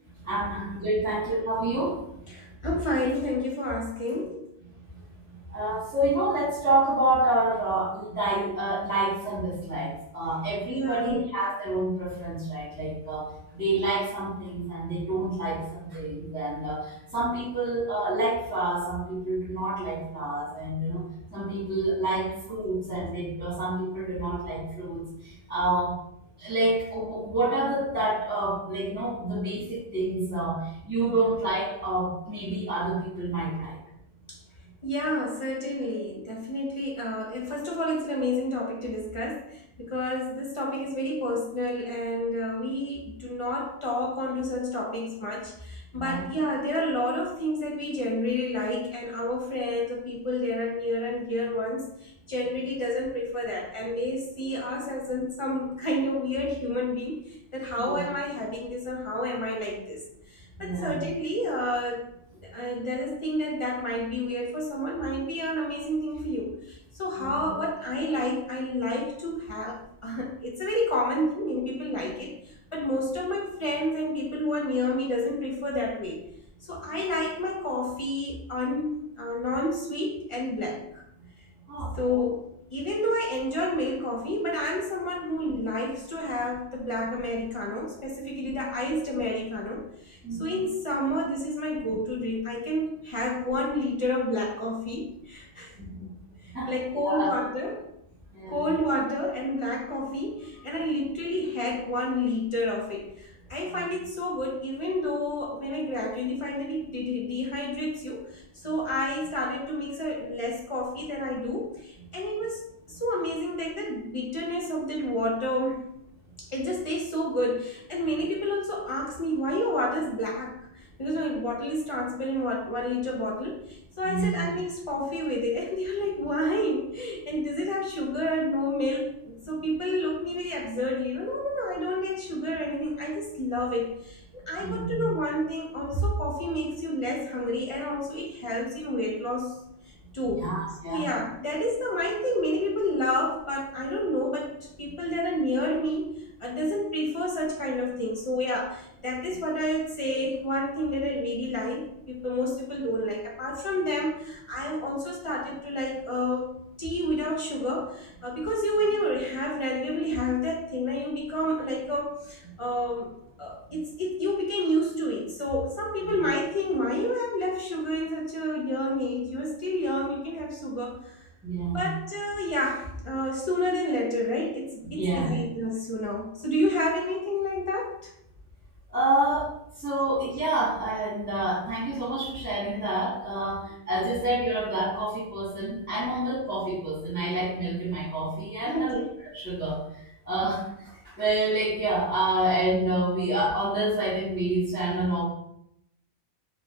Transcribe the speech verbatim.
I'm good, thank you. How are you? I'm fine, thank you for asking. Uh, so, you know, let's talk about our uh, li- uh, likes and dislikes. Uh, everybody Yeah, has their own preference, right? Like uh, they like some things and they don't like some things. And uh, some people uh, like flowers, some people do not like flowers, and you know, some people like fruits, and they uh, some people do not like fruits. Uh, like wh- what are the that uh, like you know the basic things uh, you don't like, uh, maybe other people might like. yeah, certainly. Definitely. Uh, and first of all, it's an amazing topic to discuss because this topic is very personal and uh, we do not talk onto such topics much. But yeah, there are a lot of things that we generally like, and our friends or people there are near and dear ones generally doesn't prefer that, and they see us as in some kind of weird human being. That how am I having this or how am I like this? But Yeah. certainly, uh, uh, there is thing that that might be weird for someone, might be an amazing thing for you. So how what I like, I like to have. It's a very common thing. Many people like it, but most of my friends and people who are near me doesn't prefer that way. So I like my coffee on uh, non-sweet and black. Oh, So even though I enjoy milk coffee, but I'm someone who likes to have the black Americano, specifically the iced Americano. So in summer, this is my go-to drink. I can have one liter of black coffee, like cold yeah, water, yeah. cold water and black coffee, and I literally had one liter of it. I find it so good, even though when I gradually find that it de- dehydrates you. So I started to mix a less coffee than I do, and it was so amazing. Like the bitterness of that water, it just tastes so good. And many people also ask me why your water is black, because my bottle is transparent, what one liter bottle. So I said I mix coffee with it, and they're like, why? And does it have sugar and no milk? So people look me very absurdly. No, no, no, no, I don't get sugar or anything. I just love it. I got to know one thing. Also, coffee makes you less hungry, and also it helps in weight loss too. Yeah, So yeah. yeah, that is the my thing. Many people love, but I don't know. But people that are near me uh, doesn't prefer such kind of things. So yeah, that is what I would say. One thing that I really like, people most people don't like. Apart from them, I have also started to like uh, tea without sugar, uh, because you when you have randomly have that thing, now you become like a um, uh, it's it you became used to it. So some people might think, why you have left sugar in such a young age? You are still young, you can have sugar. Yeah, But uh, yeah, uh, sooner than later, right? It's it's yeah. easy uh, sooner. So do you have anything like that? Uh, so yeah, and uh, thank you so much for sharing that. Uh, as you said, you're a black coffee person. I'm a milk coffee person. I like milk in my coffee and a little Okay. bit of sugar. Uh, well, like yeah, uh, and uh, we uh, on this, I think we stand on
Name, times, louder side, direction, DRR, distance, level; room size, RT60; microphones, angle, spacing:
voice 1, 0.2-2.0 2.6-2.7 5.5-13.2 13.5-21.0 21.3-26.0 26.4-33.8 45.9-46.2 54.5-54.6 57.9-58.0 60.6-61.0 67.2-67.5 76.9-77.0 81.7-82.2 90.2-90.6 95.8-96.1 96.5-96.7 97.0-97.3 98.3-98.7 103.7-103.8 124.0-124.5 134.6-135.0 140.4-141.1 166.0-166.2 171.4-171.8 175.0-175.4 178.9-179.5 179.8-189.0 189.3-190.6 191.0-195.2, right 2 dB, 10° right, -11 dB, 0.6 m, -28 dB
voice 2, 2.3-4.4 10.7-11.3 24.7-24.8 30.2-30.3 33.4-33.5 34.3-34.4 34.8-60.0 60.3-62.0 62.3-76.2 76.7-81.0 81.9-95.7 96.4-97.9 98.5-112.6 112.9-115.9 116.4-120.7 121.0-139.6 140.1-140.5 140.8-171.3 171.7-178.1 182.7-182.8 186.1-186.2 188.6-189.0, left 1 dB, 55° left, -3 dB, 0.3 m, -30 dB
2.9 x 2.1 x 2.6 m, 0.77 s
omnidirectional pair, 1.2 m